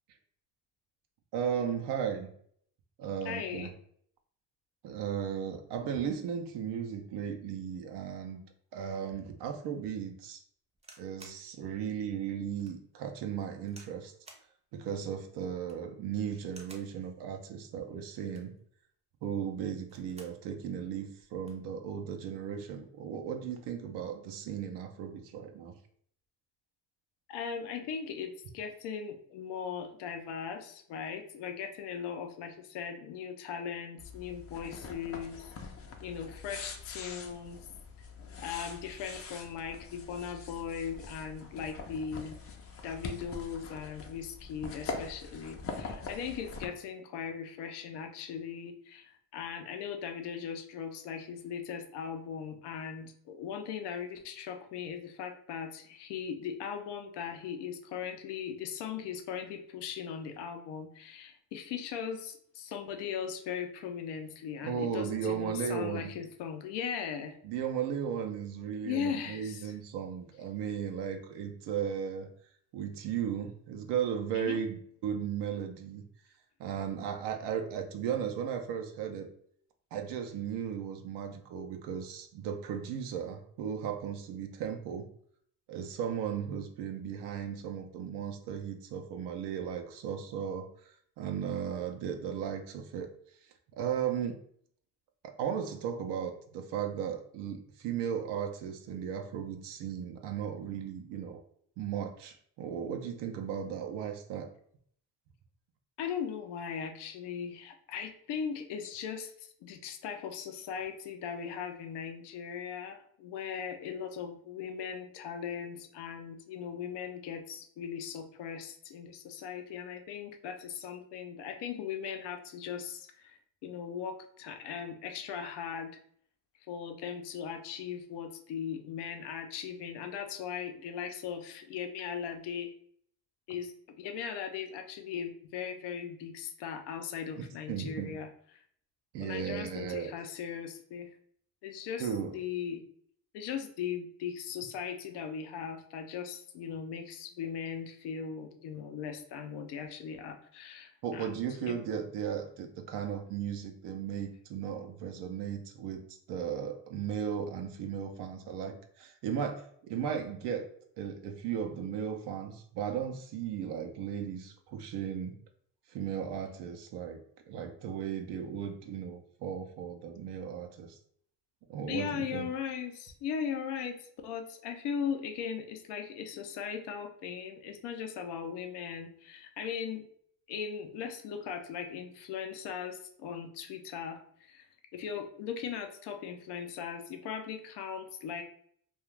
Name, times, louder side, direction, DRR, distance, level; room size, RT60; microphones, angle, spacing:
voice 1, 1.3-2.3 3.0-3.7 4.8-8.4 8.7-10.4 11.0-14.1 14.7-18.5 19.2-25.8 64.6-66.1 67.4-72.3 72.7-76.0 76.6-79.3 79.9-85.1 85.7-90.7 91.2-93.1 93.8-94.4 95.2-101.4 101.8-104.5 137.4-138.1 139.1-140.1 142.0-142.3 151.0-156.0 156.3-160.7 161.0-165.4 165.9-167.2 167.5-171.0 171.7-172.5, right 8 dB, 85° right, 5 dB, 0.5 m, -36 dB
voice 2, 3.2-3.7 27.3-35.5 36.0-37.6 38.4-42.4 42.8-67.4 68.9-69.7 74.3-74.7 106.0-125.9 126.7-132.7 133.5-138.3 139.2-141.1 141.6-142.8 143.3-151.8 171.9-180.1 180.5-184.7 184.9-188.4, left 7 dB, 80° left, 6 dB, 0.6 m, -39 dB
sound 1, 10.7-11.4 12.0-12.1 12.6-12.8 13.7-14.0 14.3-14.5 15.5-15.9 16.5-16.9 18.2-18.6 19.7-20.4 20.8-20.9 21.1-21.6 22.5-22.8, right 2 dB, 15° right, 0.6 m, -55 dB
sound 2, 34.0-46.7, left 4 dB, 35° left, 0.5 m, -44 dB
2.4 x 2.3 x 3.1 m, 0.62 s
cardioid pair, 100°, 40 cm